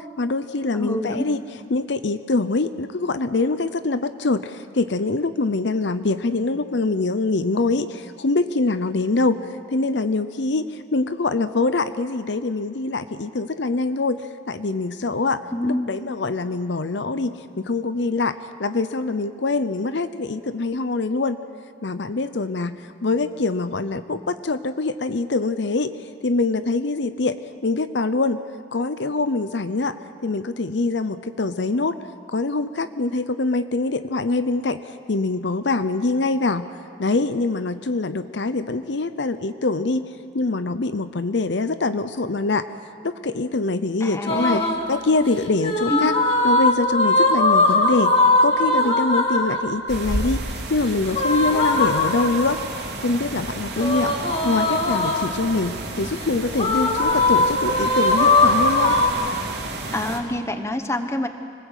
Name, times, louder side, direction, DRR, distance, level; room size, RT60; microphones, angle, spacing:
voice 1, 0.2-1.4 1.7-9.4 9.7-14.2 14.5-18.3 18.6-21.4 21.8-25.9 26.2-27.4 27.6-28.4 28.7-29.9 30.2-32.0 32.3-34.8 35.1-36.7 37.0-40.1 40.3-42.7 43.0-44.6 44.9-46.1 46.4-50.4 50.7-52.6 53.0-59.0, left 3 dB, 65° left, 11 dB, 0.7 m, -24 dB
voice 2, 0.7-1.2 15.5-15.9 44.0-44.8 45.9-46.1 59.9-61.3, left 1 dB, 15° left, 7 dB, 1.2 m, -26 dB
female vocal clip, 44.3-44.9 45.6-49.7 51.1-52.6 53.8-55.5 56.6-59.1, left 2 dB, 30° left, 2.1 m, -20 dB
sound 1, 49.9-60.2, right 2 dB, 55° right, 3.1 m, -31 dB
25.5 x 19.5 x 8.3 m, 2.3 s
head